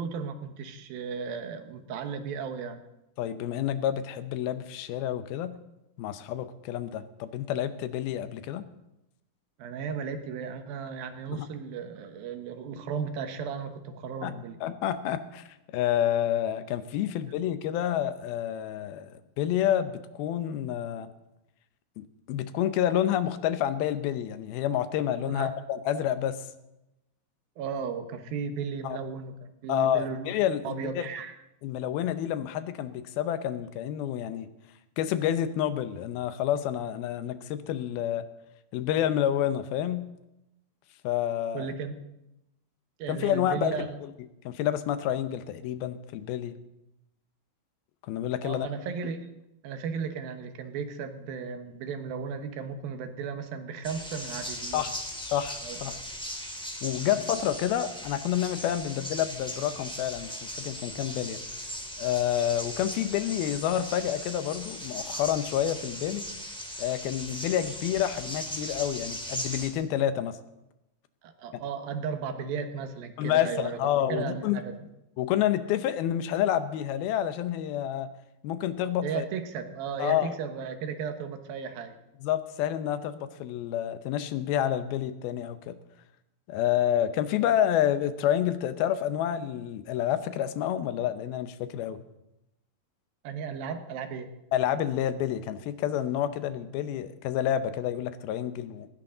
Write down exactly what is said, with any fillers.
السكوتر ما كنتش آه، متعلق بيه قوي يعني. طيب بما انك بقى بتحب اللعب في الشارع وكده مع اصحابك والكلام ده، طب انت لعبت بيلي قبل كده؟ انا ياما لعبت بيه، انا يعني نص ال- ال- الخرام بتاع الشارع انا كنت مخرمه بيه. آه، كان في في البلي كده آه، بلية بتكون آه، بتكون كده لونها مختلف عن باقي البلي، يعني هي معتمة لونها انا مثلا ازرق بس. اه، وكان في بيلي اه ملون وكان في بيلي اه البلية لونه ابيض. البلية الملونة دي لما حد كان بيكسبها كان كأنه يعني كسب جايزة نوبل، انا خلاص انا انا انا كسبت ال- البلية الملونة، فاهم؟ فكان واللي كان ال- في انواع بقى في البليه. البلي، كان في لعبة اسمها تراينجل تقريبا في البلي، كنا بنقول لك يلا اه، انا نعمل. فاكر انا فاكر اللي كان يعني اللي كان بيكسب آم، بليه ملونه دي كان ممكن يبدلها مثلا بخمسه من عاديين. صح صح صح. وجت فترة كده انا كنا بنعمل فعلا بنبدلها ب- برقم فعلا، بس مش فاكر كان كام بلي. آه وكان في بلي ظهر فجأة كده برضو مؤخرا شوية في البلي. آه كان البلية كبيرة، حجمها كبير قوي يعني قد بليتين ثلاثة مثلا. اه آه، قد اربع بليات مثلا كده، ايوه مثلا ايوه اه ودي فاكرها كنا الحاجه دي. وكنا نتفق ان مش هنلعب بيها ليه، علشان هي ممكن تخبط هي في. تكسب، اه هي اه تكسب آه، كده كده تخبط في اي حاجه. بالظبط، سهل انها تخبط في ال... تنشن بيها على البلي التاني او كده. آه كان في بقى تراينجل، تعرف انواع ال- الالعاب، فاكر اسمائهم ولا لا؟ لان انا مش فاكر قوي. يعني العاب العاب ايه؟ العاب اللي هي البلي كان في كذا نوع كده للبلي، كذا لعبه كده يقول لك تراينجل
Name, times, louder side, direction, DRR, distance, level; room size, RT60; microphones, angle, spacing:
voice 1, 0.0-2.8 9.6-14.6 25.2-25.5 27.6-29.4 29.6-30.3 30.6-31.4 41.5-42.0 43.0-44.0 48.4-49.3 49.6-54.8 55.6-55.8 56.9-57.1 71.2-73.8 74.1-74.9 79.0-82.0 93.2-94.3, right 6 dB, 80° right, 7 dB, 3.0 m, -35 dB
voice 2, 3.2-5.5 6.0-8.6 11.3-11.5 14.2-14.3 14.6-15.4 15.7-19.1 19.4-21.1 22.0-26.4 28.8-29.0 29.7-31.1 31.6-34.5 35.0-38.3 38.7-40.1 41.0-41.7 43.1-44.1 44.5-46.6 48.1-48.7 54.7-54.9 55.2-56.0 56.8-61.4 62.0-66.3 66.8-70.4 71.5-71.6 73.2-74.6 75.2-78.1 78.4-79.3 80.0-80.3 82.2-85.8 86.5-92.0 94.5-98.9, left 11 dB, 85° left, 11 dB, 2.8 m, -29 dB
sound 1, 53.8-69.7, equal, ahead, 1.8 m, -38 dB
19.5 x 16.5 x 3.9 m, 0.90 s
omnidirectional pair, 4.3 m